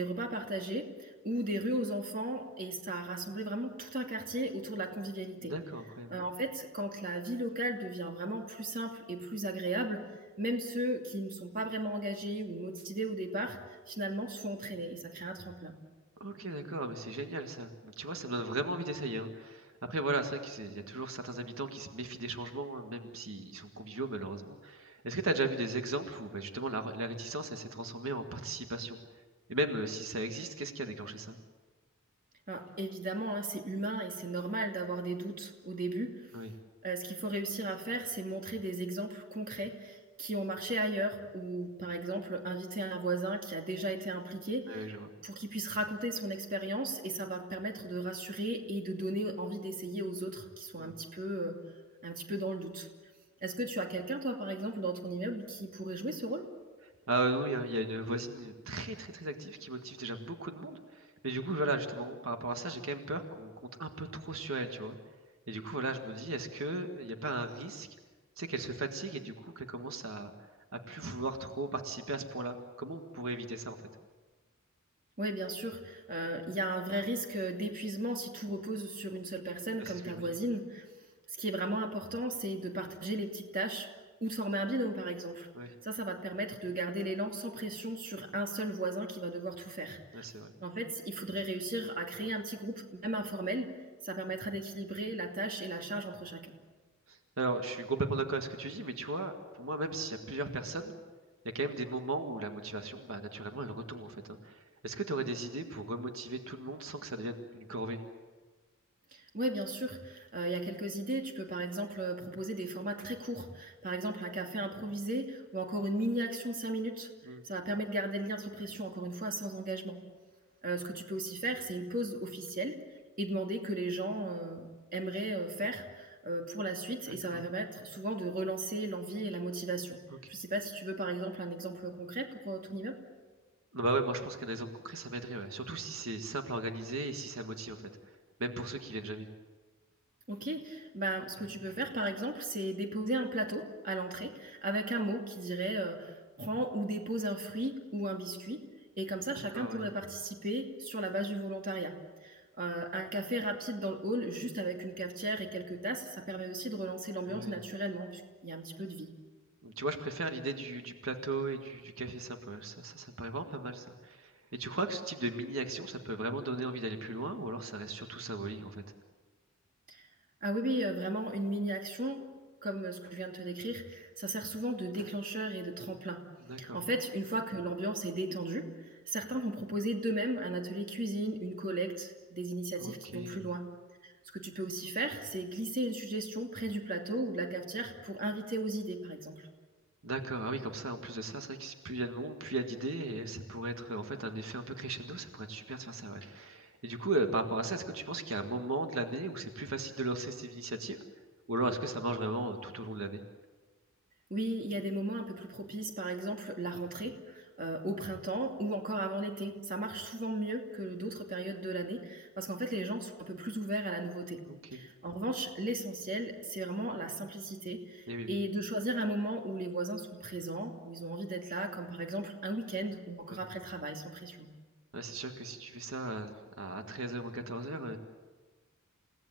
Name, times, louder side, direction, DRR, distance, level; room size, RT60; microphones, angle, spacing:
voice 1, 0.0-5.6 6.1-10.0 10.4-13.6 13.9-15.7 32.5-36.3 36.8-44.9 45.2-51.6 52.0-52.9 53.4-56.4 75.2-80.9 81.4-83.9 84.2-90.3 90.6-93.7 94.0-96.5 109.1-120.0 120.6-122.7 123.2-130.0 130.3-133.0 140.3-148.6 149.0-152.0 152.2-159.1 169.9-170.0 170.4-172.2 172.6-176.2 176.6-183.6 184.0-189.5 204.3-214.4 214.7-224.5, right 1 dB, 45° right, 4 dB, 2.7 m, -36 dB
voice 2, 5.4-6.2 16.2-29.0 29.5-31.4 36.3-36.5 44.7-45.1 50.8-50.9 57.1-63.5 63.8-65.0 65.5-67.9 68.4-70.3 70.7-73.8 79.8-80.3 85.5-85.7 90.1-90.5 97.1-100.9 101.5-108.0 117.3-117.4 127.1-127.4 130.1-130.2 133.7-137.9 138.4-139.3 149.3-149.8 157.3-157.6 159.6-168.8 176.4-176.8 182.8-183.4 190.0-201.0 201.5-203.2 214.5-214.8 218.1-218.4 223.3-223.4 224.9-228.0, right 2 dB, 85° right, 6 dB, 1.8 m, -36 dB
29.0 x 17.5 x 9.0 m, 1.4 s
head